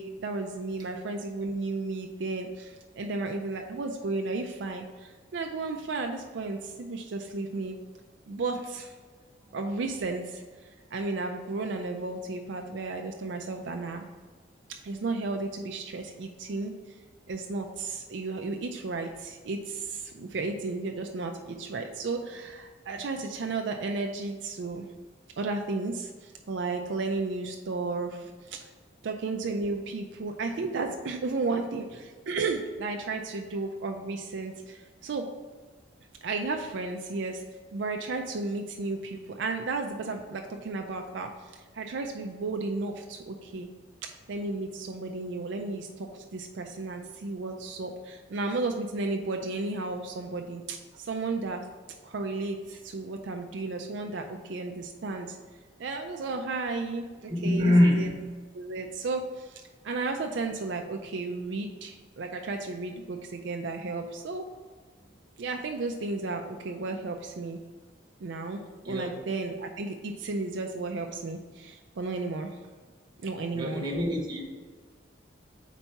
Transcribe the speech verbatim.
That was me. My friends even knew me then. And then my even like, what's going on? Are you fine? I'm like, well, I'm fine at this point. People should just leave me. But of recent, I mean, I've grown and evolved to a part where I just told myself that now it's not healthy to be stress eating. It's not. You you eat right. It's if you're eating, you just know how to eat right. So I try to channel that energy to other things like learning new stuff, talking to new people. I think that's even one thing that I try to do of recent. So I have friends, yes, but I try to meet new people, and that's the best I'm like talking about that. I try to be bold enough to okay, let me meet somebody new, let me talk to this person and see what's up. Now I'm not just meeting anybody, anyhow, somebody, someone that correlates to what I'm doing, or someone that okay understands. Yeah, so hi, okay, this is it, this is it. So, and I also tend to like okay read, like I try to read books again that help. So yeah, I think those things are okay. What helps me now, or Yeah. like then, I think eating is just what helps me, but not anymore. Not But anymore. definitely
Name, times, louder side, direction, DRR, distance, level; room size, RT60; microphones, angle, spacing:
voice 1, 0.0-7.8 8.3-8.9 9.5-14.1 14.7-17.0 17.3-24.9 25.4-28.7 29.0-35.3 36.2-37.4 37.7-43.7 44.0-51.6 52.0-55.4 55.8-58.1 58.5-64.5 65.4-67.6 68.2-72.6 73.2-73.9, right 3 dB, 65° right, 4 dB, 0.4 m, -33 dB
voice 2, 57.3-58.3 68.8-69.1 73.5-74.4, left 1 dB, 20° right, -2 dB, 1.0 m, -24 dB
4.5 x 4.1 x 5.7 m, 1.4 s
head